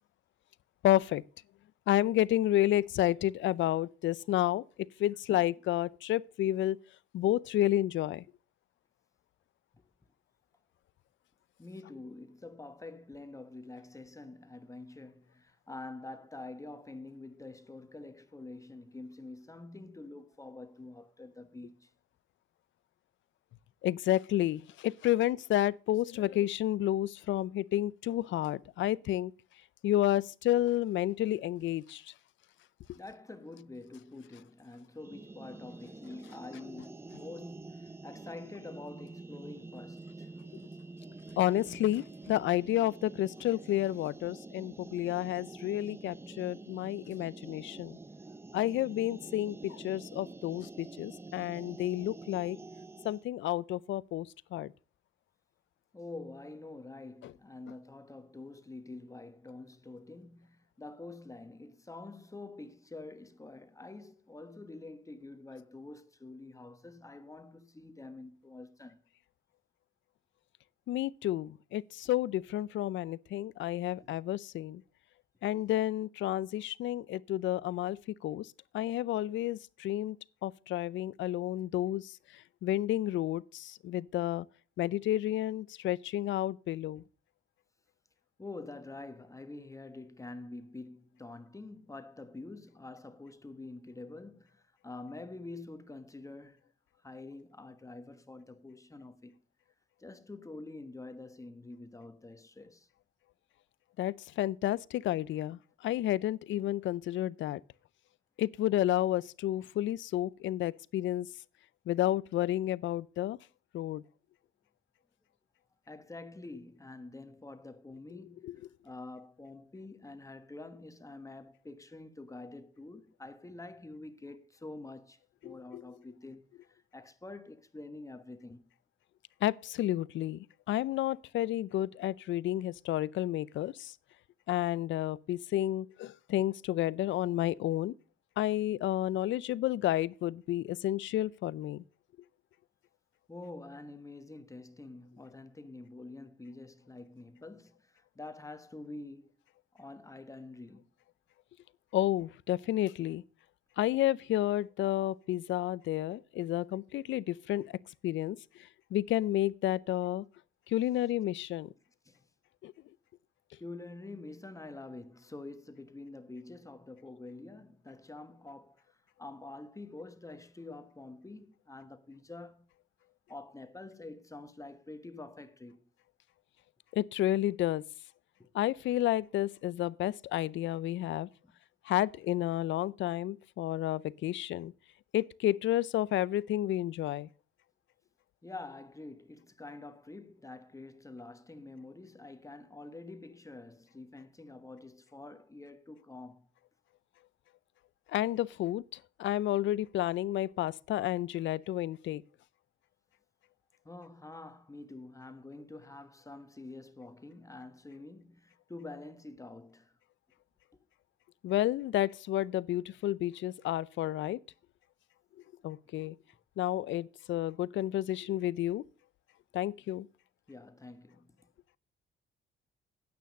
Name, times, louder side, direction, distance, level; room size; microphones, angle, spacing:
voice 1, 0.8-1.2 1.9-4.6 5.0-6.8 7.1-8.2 23.8-29.3 29.8-32.1 41.4-48.0 48.5-52.6 53.0-54.7 57.2-57.3 70.9-74.8 75.4-78.0 78.2-80.2 80.4-84.5 84.8-87.0 104.0-107.6 108.4-111.3 111.9-113.4 113.7-114.0 118.4-118.6 125.4-125.8 129.4-133.9 134.5-137.9 138.4-141.8 151.9-153.2 153.8-157.7 158.0-158.4 158.9-160.2 160.7-161.7 162.6-162.7 176.9-177.8 178.5-181.3 181.9-184.7 185.1-187.3 198.1-202.2 211.4-214.4 215.6-216.2 216.6-218.8 219.5-220.1, left 14 dB, 70° left, 0.5 m, -31 dB
voice 2, 11.6-21.9 32.9-40.3 55.9-69.0 73.9-74.1 88.4-96.7 97.0-99.4 100.0-102.9 115.9-128.7 143.3-149.3 149.7-150.9 162.0-162.2 163.6-172.7 173.3-175.9 178.4-178.5 181.4-181.5 188.4-196.5 203.8-209.9 210.7-210.8 220.5-221.5, left 2 dB, 15° left, 1.3 m, -47 dB
sound 1, 35.0-53.2, right 3 dB, 10° right, 0.5 m, -48 dB
9.3 x 9.1 x 5.2 m
cardioid pair, 90°, 20 cm